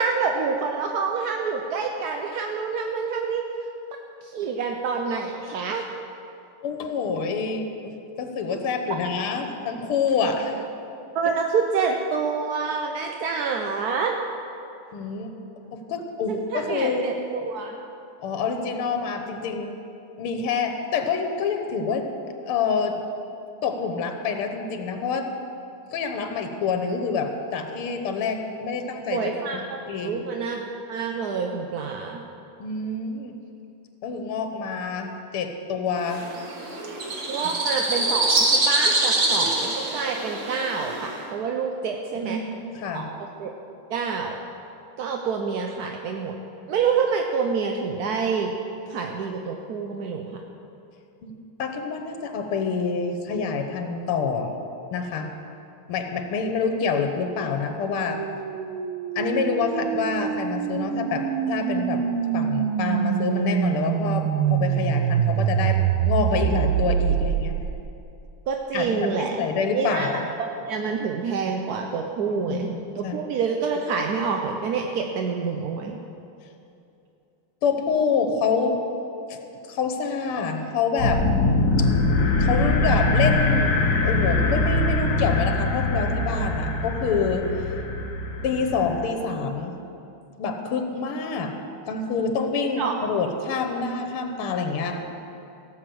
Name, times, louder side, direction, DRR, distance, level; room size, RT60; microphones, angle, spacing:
voice 1, 0.0-3.4 4.2-5.8 11.1-14.1 16.3-17.8 29.1-29.6 30.0-32.2 37.3-42.4 42.9-43.1 43.4-43.5 43.9-44.4 45.0-46.3 46.7-48.6 48.9-50.3 68.5-69.4 69.7-70.1 70.4-76.0 92.8-93.0, right 5 dB, 60° right, 2 dB, 1.0 m, -27 dB
voice 2, 6.6-10.7 14.9-15.3 15.7-17.0 18.2-19.7 20.2-22.1 22.5-23.0 23.6-25.3 25.9-30.3 32.6-33.4 34.0-36.3 42.2-43.1 51.2-51.3 51.6-54.5 54.9-55.3 55.9-58.2 59.2-62.0 62.3-67.6 68.7-70.3 72.5-73.2 77.6-78.8 79.3-79.4 79.6-81.2 81.8-81.9 82.4-87.5 88.4-89.8 90.4-91.5 91.9-95.0, left 5 dB, 80° left, 5 dB, 2.0 m, -27 dB
sound 1, 36.1-41.2, right 2 dB, 40° right, 1.7 m, -25 dB
sound 2, 57.9-68.0, right 9 dB, 80° right, 1.5 m, -25 dB
sound 3, 81.0-89.1, left 2 dB, 50° left, 1.5 m, -22 dB
17.0 x 7.3 x 7.8 m, 2.7 s
omnidirectional pair, 2.4 m